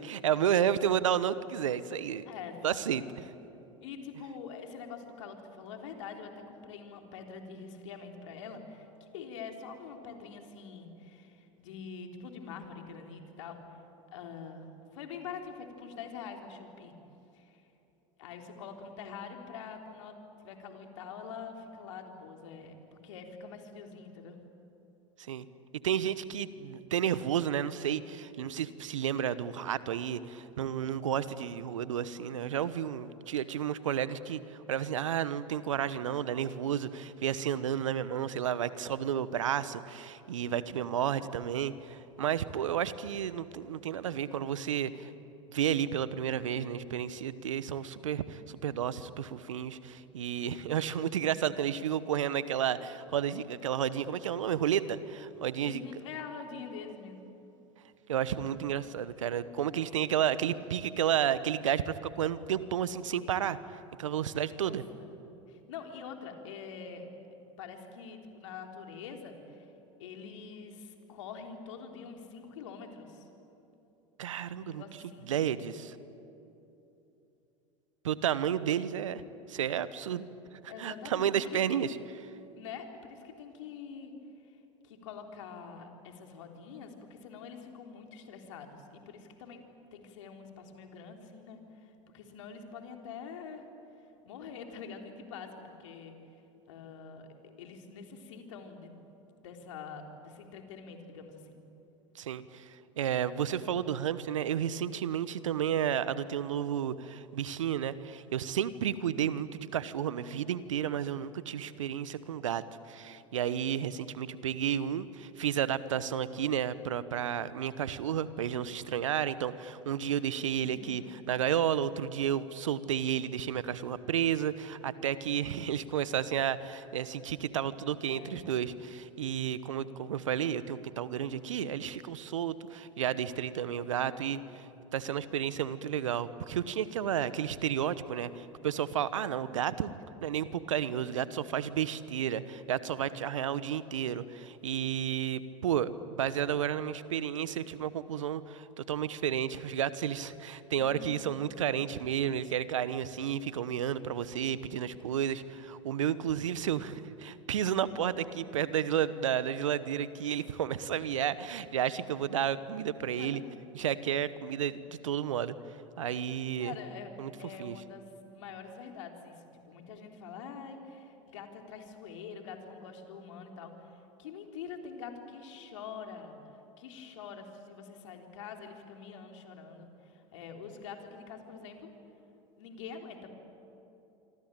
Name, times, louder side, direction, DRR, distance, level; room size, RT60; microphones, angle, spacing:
voice 1, 0.0-2.2 2.6-3.3 25.2-25.4 25.8-45.1 45.5-55.8 58.1-63.6 64.0-64.8 74.2-74.8 75.3-76.0 78.0-79.2 79.5-80.3 80.6-82.0 102.1-139.9 140.2-163.4 163.7-165.5 166.0-166.7 167.2-167.3 167.6-167.8, right 9 dB, 75° right, 16 dB, 1.1 m, -32 dB
voice 2, 2.3-2.9 3.8-13.8 14.1-16.9 17.3-17.6 18.2-20.2 20.4-22.7 23.0-24.4 55.6-57.3 64.6-67.1 67.6-69.7 70.0-73.3 74.5-75.3 80.7-81.9 82.6-84.1 84.5-84.6 84.8-89.6 89.9-93.6 94.3-96.1 96.7-99.0 99.4-101.6 120.6-121.1 128.0-128.4 150.7-151.4 163.2-163.4 166.6-167.1 167.4-176.4 176.8-181.9 182.6-183.3, left 6 dB, 70° left, 3 dB, 3.6 m, -45 dB
26.5 x 25.5 x 8.9 m, 2.9 s
hypercardioid pair, 80°, 16 cm